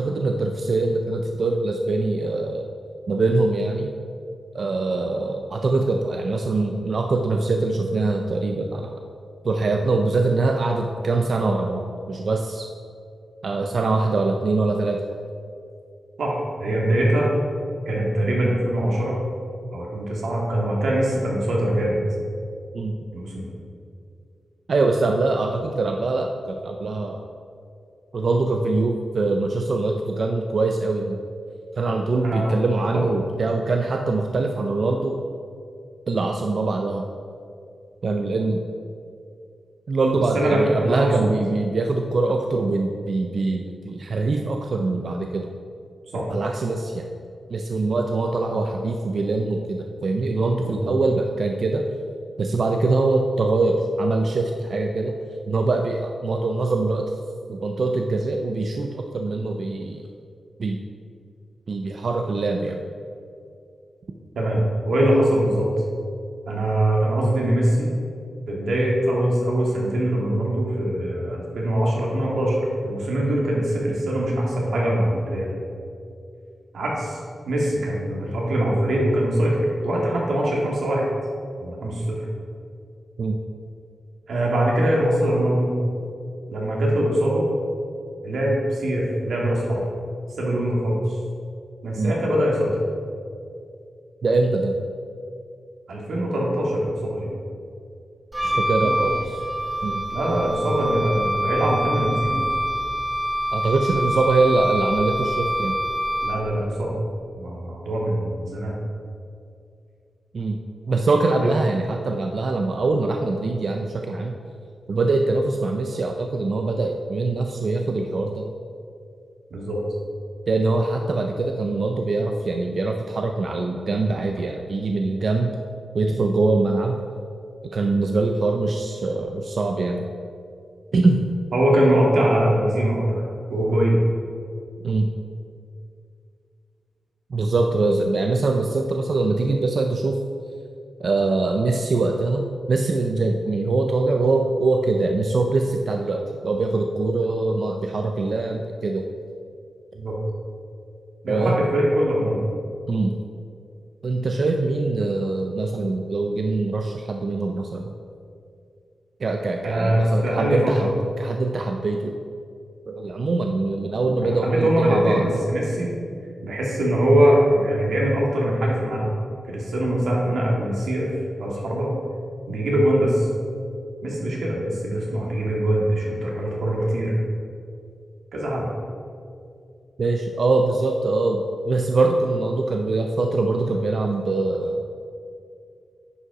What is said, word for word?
أعتقد إن التنافسية اللي كانت في الدوري الأسباني آه، ما بينهم يعني آه، أعتقد كانت يعني مثلا من أقوى التنافسيات اللي شفناها تقريبا على طول حياتنا، وبالذات إنها قعدت كام سنة ورا بعض، مش بس آه، سنة واحدة ولا اتنين ولا تلاتة. صح، هي بدايتها كانت تقريبا ألفين وعشرة او ألفين وتسعة، كان وقتها ميسي كان مسيطر جامد مم. الموسم ده. أيوة، بس قبلها أعتقد كان قبلها لأ كان قبلها رونالدو كان في اليوف في مانشستر يونايتد وكان كويس قوي. كان على طول آه بيتكلموا عنه وبتاع، وكان حتى مختلف عن رونالدو اللي عصرناه بعدها، يعني لأن رونالدو بس بعد انا يعني قبلها كان مقصود. بي بي بياخد الكرة أكتر وبيحريف أكتر من بعد كده، صح. على عكس ميسي يعني. ميسي من وقت ما هو طلع هو حريف وبيلم وكده، فاهمني؟ رونالدو في الأول بقى كان كده، بس بعد كده هو اتغير، عمل شيفت حاجة كده، إن هو بقى بي- معظم معظم الوقت في منطقة الجزاء وبيشوط أكتر منه بي بي بي بيحرك اللعب يعني. تمام، وايه اللي حصل بالظبط؟ انا كان قصدي ان ميسي في بدايه اول اول سنتين لرونالدو في ألفين وعشرة ألفين وحداشر، الموسمين دول كان لسه كريستيانو مش احسن حاجه مع الريال. عكس ميسي كان متأقلم على الفريق وكان مسيطر وقت حتى ماتش ال خمسة واحد ولا خمسة صفر. مم. آه بعد كده ايه اللي حصل لرونالدو؟ لما جات له الاصابه لعب سي اف، لعب راس حربه، ساب الوينج خالص. من مم. ساعتها بدأ يسيطر. ده إمتى ده؟ ألفين وتلتاشر الاصابه دي. مش فاكرها خالص. مم. لا لا، الاصابه دي ده هيلعب قدام البنزيما. أعتقدش إن الإصابة هي اللي اللي عملته الشيفت يعني. لا لا لا، اصابه موضوع من من زمان. مم. بس هو كان قبلها يعني، حتى من قبلها لما اول ما راح مدريد يعني بشكل عام وبدأ التنافس مع ميسي، اعتقد ان هو بدأ من نفسه ياخد الحوار ده. بالظبط. لان هو حتى بعد كده كان رونالدو بيعرف يعني بيعرف يتحرك من على الجنب عادي، يعني بيجي من الجنب ويدخل جوه الملعب. كان بالنسبة لي الحوار مش مش صعب يعني. هو كان مغطي على بنزيما وقتها وهجوين. مم. بالظبط. بس يعني مثلا بس انت مثلا لما تيجي مثلا تشوف آه ميسي وقتها، ميسي من زي يعني هو طالع هو هو كده يعني، مش هو ميسي بتاع دلوقتي هو بياخد الكورة ما بيحرك اللاعب كده. بالظبط، بيحرك آه. الفريق كله عموما. مم. انت شايف مين آه مثلا لو جينا نرشح حد منهم مثلا، ك ك ك آه مثلا في كحد انهي انت فتره؟ حب كحد انت حبيته عموما من من اول ما انا بدأوا حبيت هما الاتنين مع الاثنين، بعض. بس ميسي بحس ان هو يعني بيعمل اكتر من حاجه في الملعب. كريستيانو من ساعه ما نقل من سي اف راس حربه بيجيب اجوان بس. ميسي مش كده، ميسي بيصنع، بيجيب اجوان، بيشوط ركلات حره كتير، كذا حاجه. ماشي، اه بالظبط. اه بس برضه كان رونالدو كان بيلعب فترة، برضه كان بيلعب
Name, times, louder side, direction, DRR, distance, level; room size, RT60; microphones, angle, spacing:
voice 1, 0.0-2.7 3.1-3.9 4.5-8.9 9.4-12.7 13.4-15.0 22.7-23.0 24.7-27.2 28.1-31.2 31.8-35.2 36.1-37.1 38.0-38.6 39.9-45.5 46.3-47.1 47.5-51.9 52.4-55.2 55.5-57.1 57.5-60.0 60.6-60.8 61.7-62.8 83.2-83.4 92.0-92.2 94.2-94.7 98.4-99.4 99.8-100.0 103.5-105.8 110.3-110.6 110.9-114.4 114.9-118.4 120.5-125.6 125.9-127.0 127.7-130.1 130.9-131.2 134.8-135.1 137.3-140.2 141.0-149.1 151.3-151.6 152.9-153.2 154.0-157.9 159.2-160.9 161.2-162.1 162.9-165.3 180.0-184.8, right 3 dB, 45° right, 3 dB, 0.4 m, -23 dB
voice 2, 16.2-17.3 17.9-19.2 19.7-22.0 23.1-23.5 32.2-32.5 40.3-41.3 46.1-46.2 50.6-50.9 64.4-65.7 66.5-67.9 68.5-75.5 76.7-77.2 77.5-81.1 81.6-82.2 84.3-85.7 86.5-87.4 88.2-89.9 90.4-91.2 91.8-92.7 95.9-97.3 98.4-99.1 100.1-102.4 106.2-107.0 107.4-108.8 111.4-111.5 119.5-119.8 131.5-133.2 133.5-134.0 149.9-150.1 151.2-152.4 159.6-160.9 164.2-165.9 166.4-169.1 169.5-171.1 171.4-171.9 172.5-173.3 174.0-177.2 178.3-178.7, right 1 dB, 90° right, -3 dB, 2.0 m, -22 dB
Wind instrument woodwind instrument, 98.3-106.6, equal, 10° right, 0.7 m, -26 dB
9.8 x 5.5 x 4.8 m, 2.4 s
wide cardioid pair, 175°, 0 cm